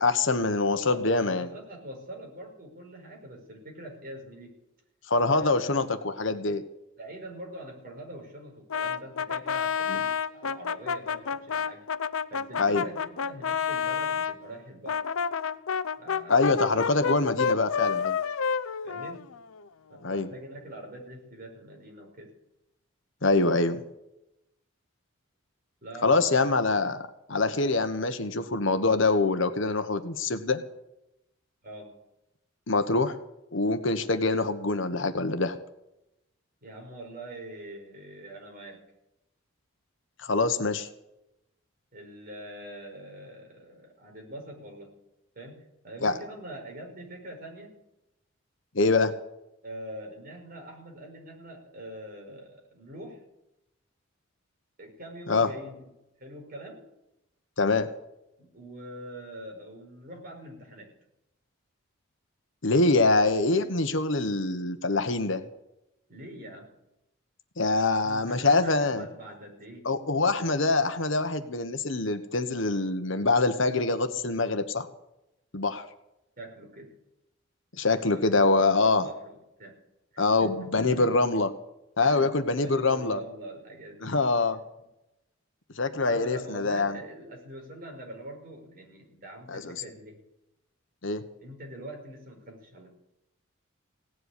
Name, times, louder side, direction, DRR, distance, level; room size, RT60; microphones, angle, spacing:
voice 1, 0.0-1.5 5.1-6.6 9.9-10.0 12.6-12.8 16.3-18.2 20.0-20.3 23.2-23.8 26.0-27.0 27.3-30.6 32.7-33.2 33.5-35.6 40.2-40.9 46.0-46.2 48.7-49.1 55.3-55.5 57.6-57.9 62.6-65.4 67.6-69.0 69.8-74.9 75.5-75.9 77.8-79.1 80.2-81.5 82.0-83.2 84.0-84.6 85.8-87.0 89.5-89.7 91.0-91.2, left 3 dB, 65° left, 9 dB, 1.2 m, -24 dB
voice 2, 0.8-4.6 5.3-5.7 7.0-11.8 12.3-15.0 16.0-16.6 17.0-17.7 18.8-19.3 19.9-22.3 25.8-26.7 31.6-32.0 36.6-38.9 41.9-45.0 45.3-47.7 49.6-53.2 54.8-55.9 56.2-56.9 58.4-60.9 66.1-66.7 67.8-69.9 76.4-76.9 78.0-79.8 80.1-81.2 82.0-84.6 86.0-90.2 91.4-93.0, right 1 dB, 45° right, 1 dB, 5.1 m, -44 dB
Brass instrument, 8.7-14.3 14.9-19.6, left 6 dB, 80° left, 0.6 m, -29 dB
17.5 x 7.8 x 9.9 m, 0.86 s
head